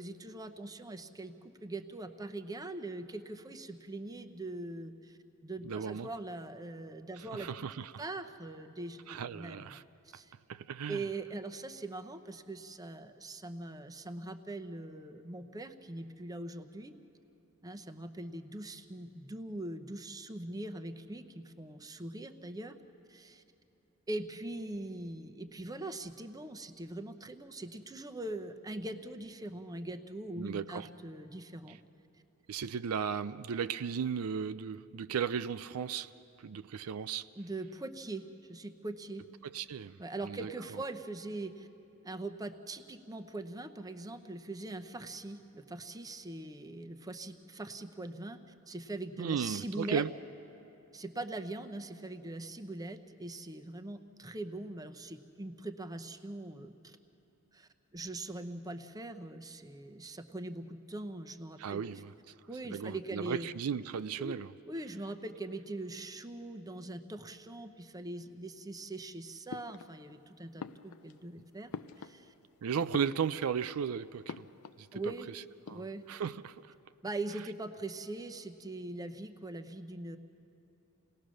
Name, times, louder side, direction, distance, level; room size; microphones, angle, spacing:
voice 1, 0.0-7.5 8.0-9.8 10.0-10.3 10.9-16.9 17.6-22.7 23.1-23.4 24.1-31.8 37.4-39.2 40.0-41.7 42.0-48.4 48.7-50.0 50.9-57.0 57.5-62.0 62.5-63.5 64.2-64.4 64.6-72.3 74.9-75.3 75.7-76.0 77.0-80.2, right 2 dB, 15° right, 0.8 m, -42 dB
voice 2, 5.6-6.1 7.2-8.0 9.1-9.8 10.5-11.0 30.4-30.9 31.7-31.8 32.5-36.1 36.4-37.3 39.4-40.5 49.2-50.1 61.6-62.1 62.6-64.5 72.6-74.5 74.8-75.1 75.7-76.7, right 7 dB, 80° right, 0.4 m, -36 dB
sound 1, 69.5-70.2 70.6-72.5 72.8-73.7 74.3-74.9 75.1-75.2 75.5-76.2, left 5 dB, 80° left, 0.5 m, -46 dB
29.0 x 18.5 x 6.3 m
head